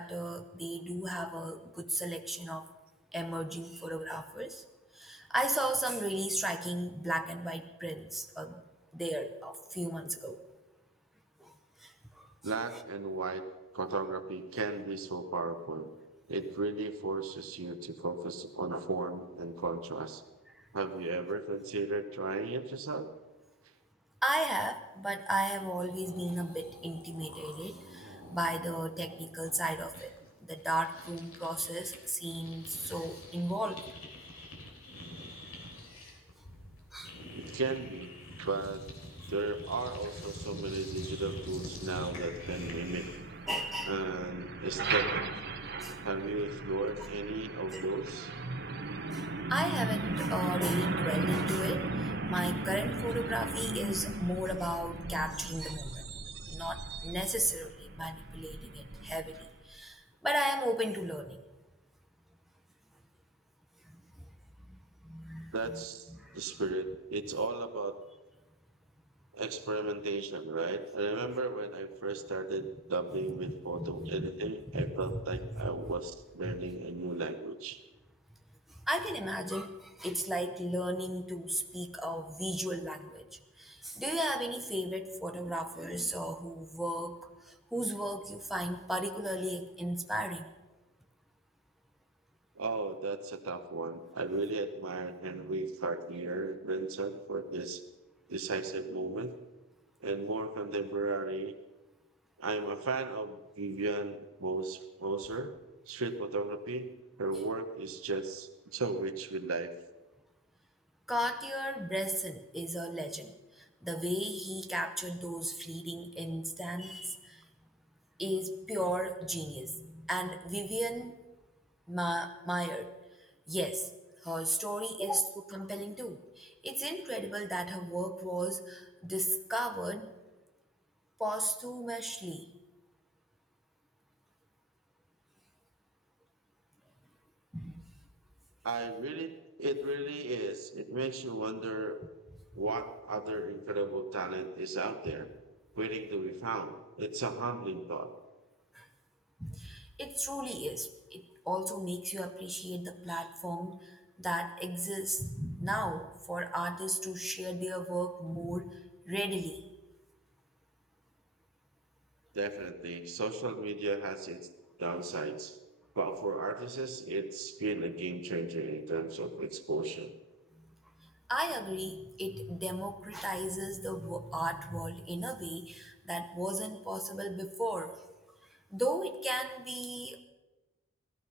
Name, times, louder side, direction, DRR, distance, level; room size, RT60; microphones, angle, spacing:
voice 1, 0.0-2.7 3.1-4.6 4.9-8.6 8.9-10.4 11.4-11.5 11.8-12.3 12.7-12.8 20.5-20.6 24.2-30.1 30.4-33.8 36.9-37.2 43.5-44.0 45.8-46.0 47.7-47.8 49.1-56.0 56.5-61.4 63.9-64.0 64.7-65.8 66.1-66.4 73.7-74.3 74.7-74.8 75.6-75.7 76.4-76.5 78.7-83.3 83.6-87.2 87.4-90.5 111.1-117.4 118.2-121.2 121.9-122.9 123.5-123.9 124.2-130.1 131.2-132.5 137.5-137.8 148.7-148.9 149.4-158.8 159.1-159.6 171.3-178.0 178.7-180.2, right 1 dB, ahead, 4 dB, 0.8 m, -35 dB
voice 2, 12.4-13.4 13.7-15.9 16.3-20.2 20.7-23.1 37.3-38.1 38.4-38.9 39.3-43.1 43.9-45.3 46.0-48.3 65.5-66.1 66.3-67.9 69.3-77.8 92.6-97.8 98.3-99.3 100.0-101.5 102.4-105.5 105.9-106.9 107.2-109.7 138.6-142.0 142.5-145.3 145.7-148.1 162.3-164.4 164.8-165.6 166.0-170.1, right 3 dB, 80° right, 9 dB, 1.1 m, -35 dB
sound 1, 25.8-32.0 32.2-43.3, left 1 dB, 75° left, 3.5 m, -46 dB
Truck, 41.9-59.6, right 3 dB, 50° right, 1.2 m, -37 dB
18.0 x 14.0 x 5.7 m, 1.1 s
head